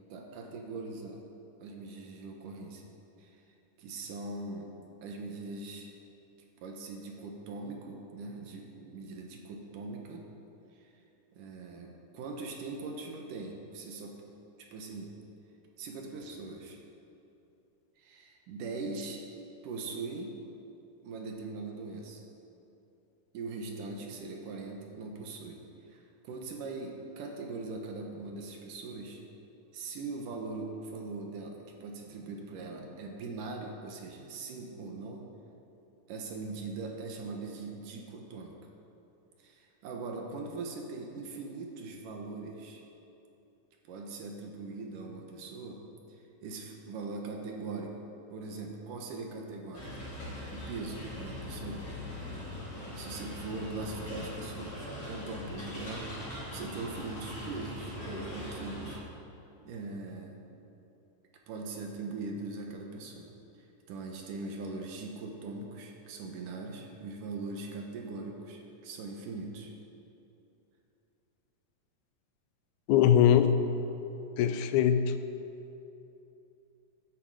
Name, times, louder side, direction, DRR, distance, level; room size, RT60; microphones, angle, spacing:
voice 1, 0.1-1.2 1.6-2.8 3.2-3.3 3.8-4.7 5.0-5.9 6.6-10.3 10.8-10.9 11.3-14.2 14.6-15.1 15.8-16.8 18.0-19.2 19.6-20.4 21.0-22.2 23.3-25.6 25.9-29.2 29.7-31.6 31.8-35.3 36.1-38.5 39.4-42.8 43.9-45.8 46.4-48.0 48.3-49.9 50.5-51.9 52.8-56.1 56.5-59.0 59.6-60.4 61.5-63.3 63.9-69.7, right 3 dB, 75° right, 1 dB, 2.8 m, -41 dB
sound 1, 49.7-59.0, left 1 dB, 45° left, 4.2 m, -41 dB
voice 2, 72.9-73.6 74.4-75.2, left 9 dB, 75° left, 9 dB, 1.9 m, -22 dB
15.5 x 10.0 x 4.9 m, 2.8 s
omnidirectional pair, 3.8 m